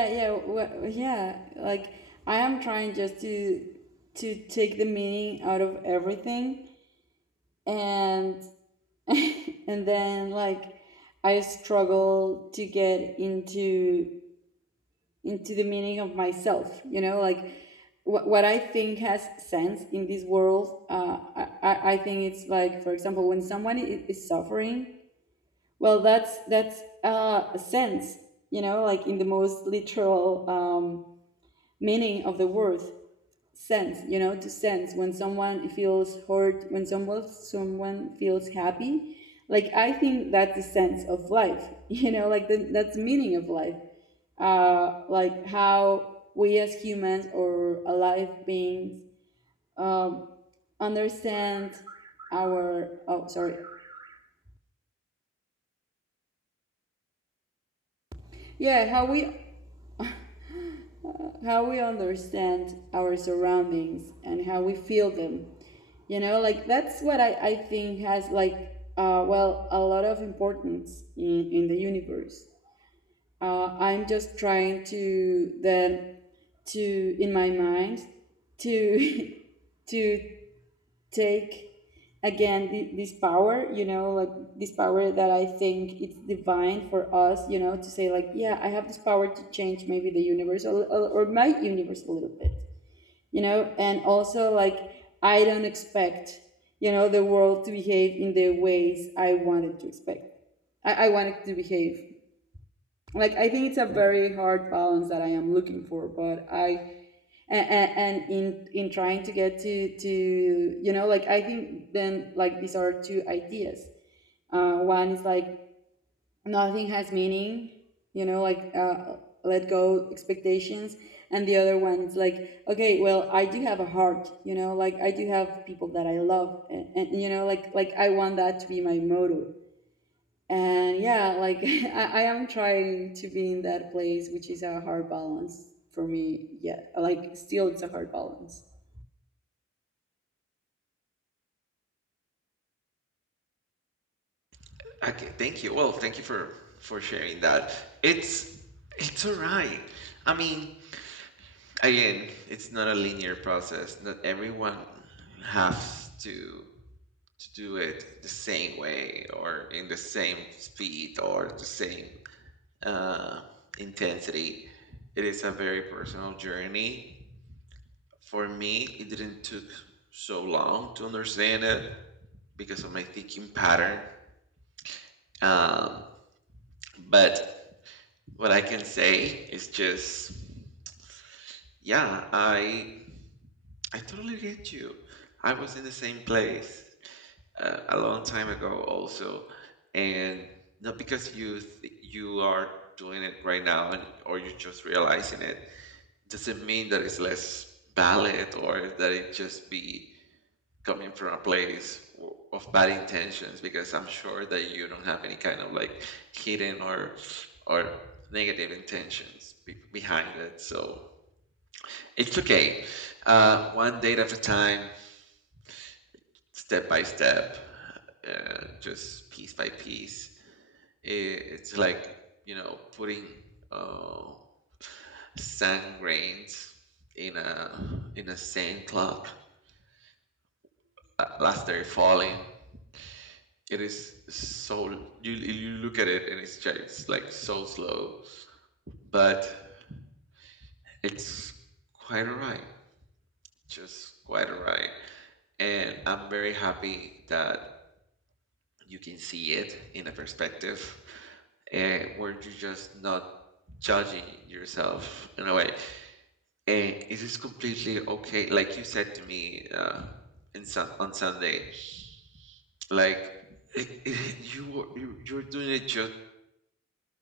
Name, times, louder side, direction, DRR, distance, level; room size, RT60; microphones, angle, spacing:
voice 1, 0.0-3.6 4.1-6.6 7.7-8.4 9.1-10.6 11.2-14.1 15.2-19.2 19.5-24.9 25.8-26.7 27.0-28.1 28.5-31.0 31.8-32.8 33.7-41.6 41.9-43.7 44.4-46.0 46.4-48.9 49.8-50.2 50.8-54.2 58.3-59.3 60.0-65.4 66.1-68.6 69.0-70.8 71.2-72.4 73.4-76.0 76.7-78.0 78.6-79.3 79.9-80.2 81.1-81.6 82.2-92.5 93.3-96.4 96.8-100.2 100.8-101.9 103.1-106.8 107.5-113.8 114.5-115.4 116.5-117.7 118.1-119.2 119.4-124.2 124.4-129.5 130.5-135.5 136.0-137.2 137.5-138.3, right 2 dB, 30° right, -3 dB, 2.1 m, -26 dB
voice 2, 144.8-146.5 146.8-148.4 148.9-154.8 155.2-156.6 157.5-157.9 158.2-162.1 162.8-163.4 163.8-164.5 165.2-167.0 168.3-169.8 170.1-172.0 172.7-174.0 174.8-175.1 175.4-176.0 176.9-177.3 177.9-178.0 178.4-180.6 181.1-183.2 183.9-190.5 190.8-191.6 192.1-192.7 193.0-196.0 196.3-197.6 198.0-200.0 200.8-207.9 208.3-209.5 209.9-211.0 211.7-215.2 215.7-215.9 216.7-218.0 218.2-220.3 221.0-222.0 222.5-223.4 223.7-224.3 224.8-226.7 227.2-229.3 231.2-232.5 232.9-233.4 233.7-238.4 239.1-239.6 240.4-240.5 240.9-241.5 242.0-242.6 243.7-245.3 245.6-247.6 248.9-251.4 251.7-253.2 253.8-256.1 256.7-260.1 260.5-262.2 262.4-262.5 262.9-263.2 263.7-266.1, right 4 dB, 70° right, 5 dB, 3.1 m, -29 dB
27.0 x 23.0 x 7.0 m, 0.80 s
head